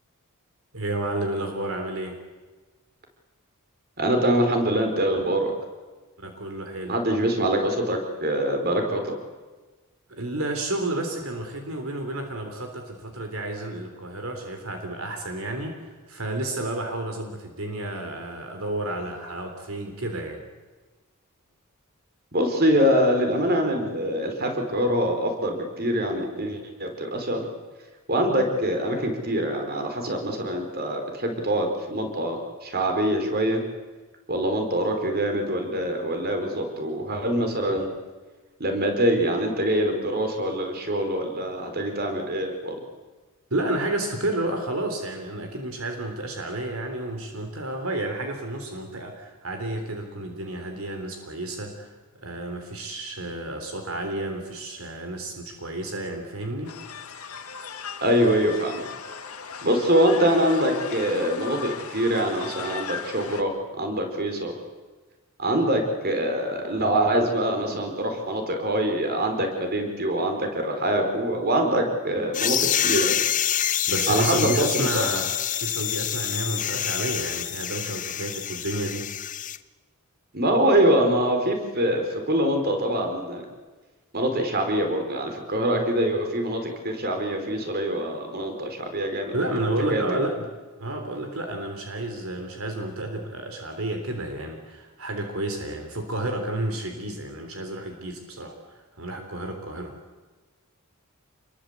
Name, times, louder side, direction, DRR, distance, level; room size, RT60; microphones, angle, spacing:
voice 1, 0.7-2.2 6.2-7.0 10.1-20.4 43.5-56.8 73.9-79.1 89.3-90.5 90.8-100.0, right 1 dB, 75° right, 5 dB, 3.5 m, -31 dB
voice 2, 4.0-5.5 6.8-9.2 22.3-27.4 28.1-33.6 34.3-37.9 38.6-42.7 58.0-58.8 59.6-64.5 65.4-73.2 74.1-75.1 80.3-83.5 84.1-89.3 89.9-90.0, right 1 dB, 45° right, 4 dB, 4.7 m, -24 dB
sound 1, 56.6-63.4, left 6 dB, 90° left, 2.5 m, -37 dB
sound 2, 72.3-79.6, left 11 dB, 35° left, 0.8 m, -27 dB
28.0 x 22.0 x 8.3 m, 1.3 s
head